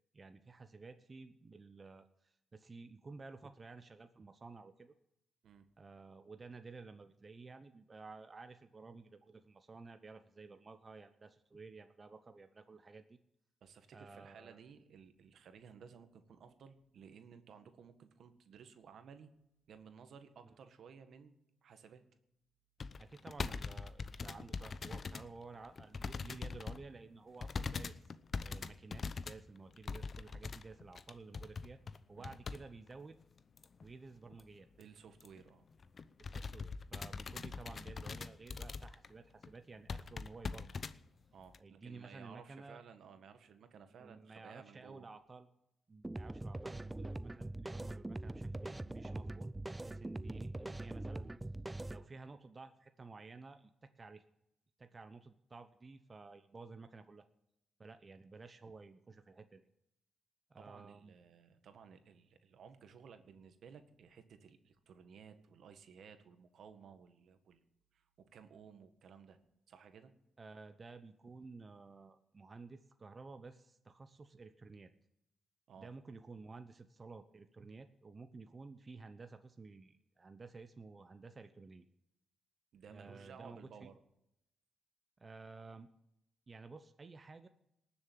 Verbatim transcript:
يعني في حاسبات في ال- بس يكون بقى له فتره يعني شغال في المصانع وكده. مم. آه وده نادرا لما بتلاقيه، يعني بيبقى عارف البرامج اللي موجوده في المصانع، بيعرف ازاي يبرمجها، يعمل لها سوفت وير، يعمل لها باك اب، يعمل لها كل الحاجات دي. بس افتكر في الحالة آه دي ال- الخريج هندسة ممكن يكون افضل، لان انتوا عندكم ممكن تكونوا بتدرسوا عملي جنب النظري اكتر شوية من حاسبات. اكيد طبعا. ال- انت عندك هو هو الع- ليه اليد العليا، لان هو اصلا دارس آه، الماكينات، دارس المواتير، دارس كل الحاجات دي، دارس الاعطال اللي موجوده فيها، وبعد كده بيزود ويدرس برمجيات السوفت وير اه. السوفت وير. فبيكون لي طبعا اليد العليا، غير بقى بتاع حاسبات. حاسبات يعني اخره ان هو يبرمج، اه لكن يديني ما مثلا يعرفش المكنه، فعلا، اه ما يعرفش المكنة فعلا ما خباياها يعرفش من اول جوه. اعطال، ما يعرفش الاعطال اللي موجوده في المكنه. ممكن يبرمج المكنه بشكل مش مظبوط، بحيث ان ايه، ان هي مثلا لو فيها نقطه ضعف في حته معينه يتك عليها، يتك على نقطه الضعف دي فيبوظ المكنه كلها. فلا يعني بلاش هو يخش في الحته دي. طبعا آم، ال طبعا ال- ال- العمق شغلك بالنسبه لك حته الالكترونيات والاي سيات والمقاومه وال, وال وبكام اوم والكلام ده، صح كده؟ آه، ده بيكون آه، مهندس كهرباء بس تخصص الكترونيات. ده اه. ممكن يكون مهندس اتصالات الكترونيات، وممكن يكون في هندسه، قسم هندسه اسمه هندسه الكترونيه. ده ملوش آه، ده دعوه موجود فيه. بالباور. آم، يعني بص، اي حاجه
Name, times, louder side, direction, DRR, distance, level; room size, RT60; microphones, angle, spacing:
voice 1, 0.1-4.9 5.8-13.2 13.9-14.6 20.4-20.5 23.0-28.1 28.4-31.8 32.1-33.2 33.8-34.7 36.2-41.0 41.6-42.8 44.0-45.5 45.9-51.3 51.9-54.2 54.8-57.2 57.8-59.7 60.5-61.2 70.4-74.9 75.8-81.8 82.9-83.9 85.2-85.9 86.5-87.5, right 4 dB, 35° right, 8 dB, 0.9 m, -53 dB
voice 2, 13.6-19.3 19.7-21.3 21.6-22.0 32.1-32.4 34.8-35.6 41.3-45.1 60.6-67.6 67.9-69.4 69.7-70.1 75.7-75.9 82.7-83.9, right 6 dB, 70° right, 8 dB, 1.7 m, -57 dB
sound 1, 22.8-25.3 25.6-26.8 27.4-32.6 32.9-33.0 33.6-33.9 34.3-34.4 34.7-34.8 35.2-35.4 35.8-39.1 39.4-39.5 39.9-40.9 41.5-41.6, left 4 dB, 45° left, 0.8 m, -42 dB
sound 2, 46.0-52.0, right 2 dB, 15° right, 0.5 m, -43 dB
19.5 x 7.1 x 9.3 m, 0.81 s
cardioid pair, 80°, 0 cm